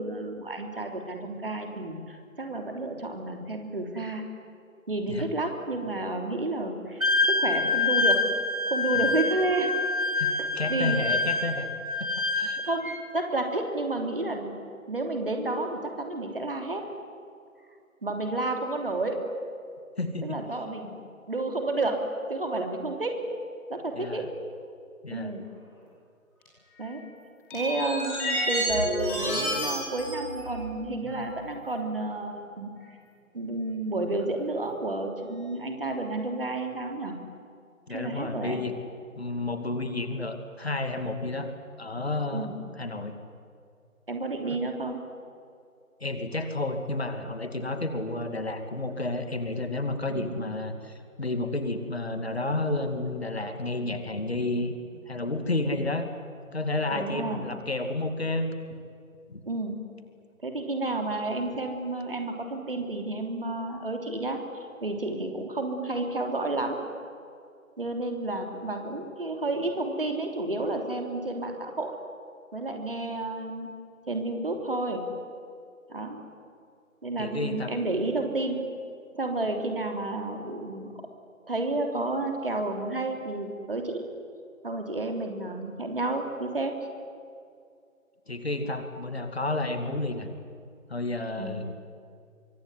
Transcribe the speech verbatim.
của Anh trai vượt ngàn chông gai thì chắc là vẫn lựa chọn là xem từ xa. Nhìn thì thích Dạ. lắm, nhưng mà nghĩ là sức khỏe không đu được, không đu được với các em. Khác thế Vì hệ, khác thế hệ. không, rất là thích nhưng mà nghĩ là nếu mình đến đó thì chắc chắn là mình sẽ la hét. Mà mình la không có nổi, tức là do mình đu không có được, chứ không phải là mình không thích, rất là thích ấy. Yeah, yeah. Ừm. Đấy, thế, ơ, từ giờ đến, ơ, cuối năm còn hình như là vẫn đang còn, ờ, ừm, buổi biểu diễn nữa của ch Anh trai vượt ngàn chông gai hay sao ấy nhỉ? Dạ, Hay là đúng hết rồi, rồi biểu em? diễn, ừm, một buổi biểu diễn nữa, hai hay một gì đó ở Ừm. Hà Nội. Em có định đi nữa không? Em thì chắc thôi, nhưng mà hồi nãy chị nói cái vụ, ờ, Đà Lạt cũng ô kê á, em nghĩ là nếu mà có dịp Ừm. mà đi một cái dịp, ờ, nào đó lên Đà Lạt nghe nhạc Hà Ni hay là Quốc Thiên hay gì đó, có thể là hai chị em Ồ! làm kèo cũng ô kê. Ừm. Thế thì khi nào mà em xem ơ, em mà có thông tin gì thì em, ơ, ới chị nhá, vì chị thì cũng không hay theo dõi lắm. Cho nên là và cũng h hơi ít thông tin ấy, chủ yếu là xem trên mạng xã hội, với lại nghe, ơ, trên YouTube thôi. Đó, nên là, Chị cứ yên ừm, tâm. em để ý thông tin, xong rồi khi nào mà, ừm, thấy có kèo hay thì ới chị, xong rồi chị em mình, ờ, hẹn nhau đi xem. Chị cứ yên tâm, bữa nào có là em hú liền à. Thôi giờ Ừm.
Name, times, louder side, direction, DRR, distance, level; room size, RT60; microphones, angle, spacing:
voice 1, 0.0-4.3 4.9-8.2 8.7-9.7 10.3-11.0 12.6-12.9 13.1-14.6 14.9-16.8 18.0-19.2 20.2-21.0 21.3-22.0 22.3-23.2 23.7-24.3 25.1-25.4 26.8-27.0 27.5-32.7 33.3-37.1 37.9-38.6 42.3-42.6 44.1-45.0 50.1-50.3 55.5-55.9 56.9-57.5 59.4-59.8 60.4-66.8 67.8-72.0 72.5-73.7 74.1-75.0 75.9-76.2 77.0-78.6 79.1-80.9 81.5-84.0 84.6-86.7 91.4-91.6, right 2 dB, 40° right, 4 dB, 3.4 m, -31 dB
Wind instrument woodwind instrument, 7.0-13.0, left 3 dB, 75° right, 3.8 m, -26 dB
voice 2, 10.2-11.7 12.0-12.6 20.0-20.4 24.0-24.3 25.0-25.3 37.9-38.7 39.2-41.5 41.8-42.5 42.8-43.1 46.0-54.7 55.1-56.1 56.5-58.5 59.3-59.4 77.2-77.7 88.3-90.3 90.9-91.7, left 2 dB, 45° left, 7 dB, 2.6 m, -31 dB
sound 1, 26.4-26.5 27.5-31.3 32.1-32.2 34.1-34.2, equal, 5° left, 4.0 m, -30 dB
25.0 x 24.0 x 9.9 m, 2.3 s
figure-of-eight pair, 165°, 42 cm